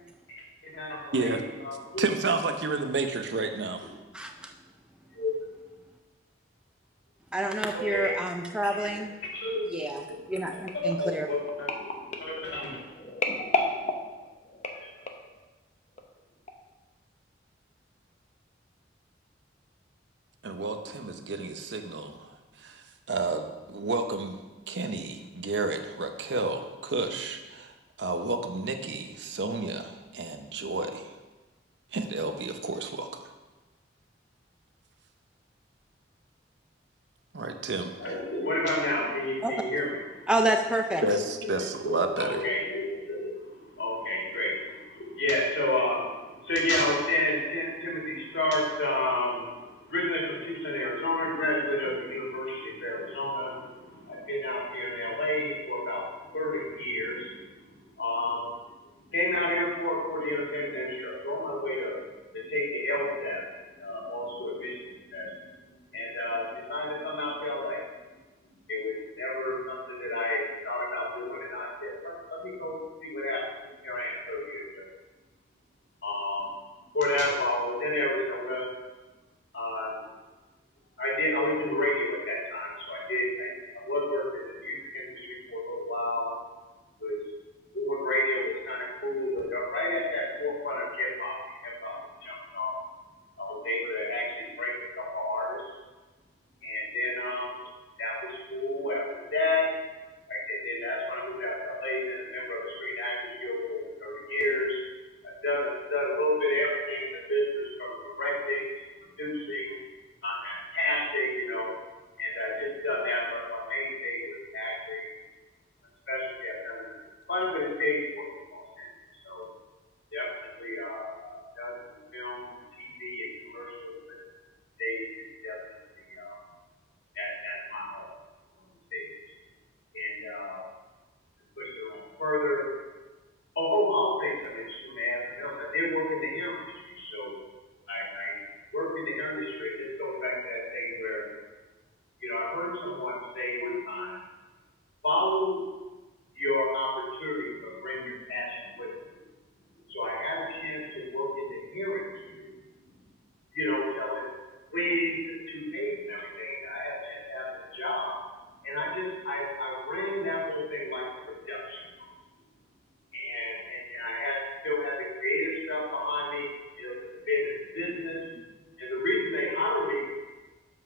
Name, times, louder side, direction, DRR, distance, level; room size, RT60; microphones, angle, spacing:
voice 1, 0.3-1.4 1.6-2.1 5.1-5.3 7.7-8.1 8.7-8.9 9.3-10.0 10.7-11.7 12.2-12.8 14.7-14.9 38.0-40.3 40.9-41.1 41.5-57.4 58.0-58.5 59.1-62.0 62.3-63.4 63.8-64.8 65.1-65.3 65.9-67.8 68.7-72.8 73.0-73.4 73.8-74.9 76.0-76.5 76.9-78.7 79.5-80.1 81.0-86.3 87.0-87.2 87.7-91.3 91.6-91.9 92.2-92.7 93.4-95.6 96.6-97.6 98.0-99.7 100.3-104.8 105.4-108.7 109.2-109.8 110.2-111.7 112.2-115.1 116.1-117.0 117.3-118.9 119.2-119.4 120.1-121.7 122.1-122.5 122.8-124.2 124.8-125.1 125.4-125.6 126.2-126.4 127.1-128.1 128.9-129.0 129.9-130.6 131.6-132.6 133.5-137.3 137.9-138.3 138.7-141.3 142.2-144.1 145.0-145.6 146.4-148.9 149.9-152.5 153.5-154.2 154.7-157.5 157.7-158.1 158.6-161.0 161.5-161.8 163.1-164.4 164.6-166.5 166.8-166.9 167.2-168.2 168.8-170.1, left 1 dB, 85° left, -4 dB, 2.9 m, -31 dB
voice 2, 2.0-3.9 10.2-10.3 20.4-22.3 22.6-24.4 24.7-27.7 28.0-31.1 31.9-33.1 37.3-37.9 41.0-42.4 142.8-143.0, right 3 dB, 80° right, 7 dB, 0.8 m, -31 dB
voice 3, 4.1-4.5 7.3-9.1 9.7-10.0 10.3-11.3 39.4-39.5 40.3-41.0, right 1 dB, 5° right, 3 dB, 0.5 m, -28 dB
Alien Voice Crack, 10.4-15.4 16.0-16.2 16.5-16.6, left 2 dB, 40° left, 0.8 m, -33 dB
7.3 x 5.7 x 6.0 m, 1.2 s
head